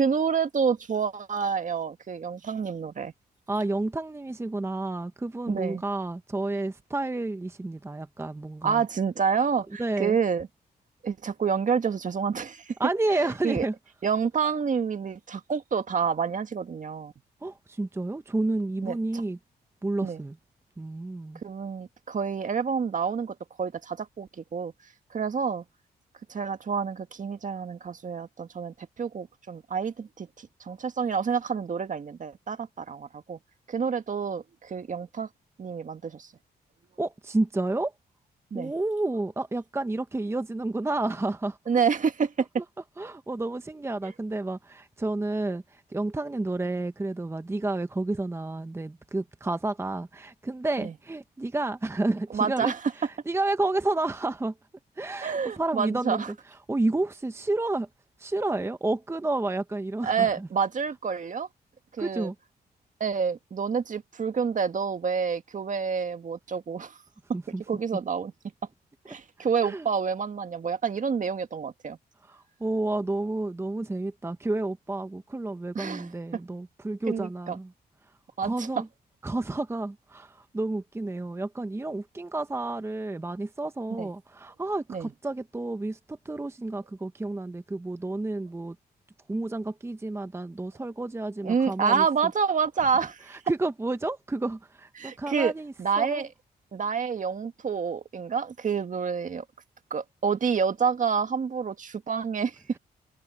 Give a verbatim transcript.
그 노래도 좋아요. 그 영탁님 노래. 아, 영탁님이시구나. 그분 네. 뭔가 저의 스타일이십니다. 약간 뭔가. 아, 진짜요? 네. 그, 자꾸 연결지어서 죄송한데. 아니에요, 그, 아니에요. 영탁님이 작곡도 다 많이 하시거든요. 어, 진짜요? 저는 네, 자, 이분이 네. 몰랐어요. 음. 그분이 거의 앨범 나오는 것도 거의 다 자작곡이고, 그래서 그 제가 좋아하는 그 김희재라는 가수의 어떤 저는 대표곡 좀 아이덴티티, 정체성이라고 생각하는 노래가 있는데, 따라 따라와라고. 그 노래도 그 영탁님이 만드셨어요. 어, 진짜요? 네. 오, 아, 약간 이렇게 이어지는구나. 네. 어, 너무 신기하다. 근데 막 저는 영탁님 노래 그래도 막 네가 왜 거기서 나와? 근데 그 가사가 근데 네. 네가 네가 맞아. 왜 네가 왜 거기서 나와? 사람 맞죠. 믿었는데. 어, 이거 혹시 실화 실화예요? 어 끊어 막 약간 이런. 에, 맞을걸요? 그, 그죠? 에, 너네 집 불교인데 너 왜 교회 뭐 어쩌고 거기서 나오냐? 교회 오빠 왜 만났냐? 뭐 약간 이런 내용이었던 것 같아요. 오, 와, 너무 너무 재밌다. 교회 오빠하고 클럽 왜 갔는데 너 그니까. 불교잖아. 가사 맞아. 가사가 너무 웃기네요. 약간 이런 웃긴 가사를 많이 네. 써서, 아, 그 네. 갑자기 또 미스터 트롯인가 그거 기억나는데, 그 뭐, 너는 뭐, 고무장갑 끼지 마, 난 너 설거지 하지 마, 음, 가만히 아, 있어. 맞아, 맞아. 그거 뭐죠? 그거, 너 그, 가만히 있어. 나의, 나의 영토인가? 그 노래예요. 그, 그 어디 여자가 함부로 주방에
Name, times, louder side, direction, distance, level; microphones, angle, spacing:
voice 1, 0.0-3.1 5.5-5.8 8.6-10.5 11.0-12.8 13.1-13.7 14.0-17.1 18.8-19.2 20.0-20.2 21.4-24.7 25.1-25.6 26.3-33.4 33.7-35.3 35.6-36.3 38.5-38.7 41.7-42.6 50.8-50.9 52.3-52.8 55.2-56.3 60.0-61.5 61.9-62.3 63.0-67.0 67.7-68.3 69.1-72.0 75.7-76.4 77.1-77.6 78.4-78.7 84.0-84.1 84.9-85.1 91.4-93.3 95.0-95.5 95.8-96.3 96.7-99.4 99.9-102.6, right 6 dB, 50° right, 1.8 m, -28 dB
voice 2, 3.5-8.8 9.8-10.2 12.8-13.7 17.4-19.4 19.8-20.4 20.8-21.4 37.0-37.9 38.5-41.6 43.0-54.5 55.0-56.2 56.7-57.9 58.2-60.5 62.0-62.3 67.3-67.6 69.6-69.9 72.2-77.7 78.4-78.9 79.2-88.8 89.3-92.0 93.3-96.2, right 2 dB, 15° right, 0.8 m, -30 dB
cardioid pair, 80°, 17 cm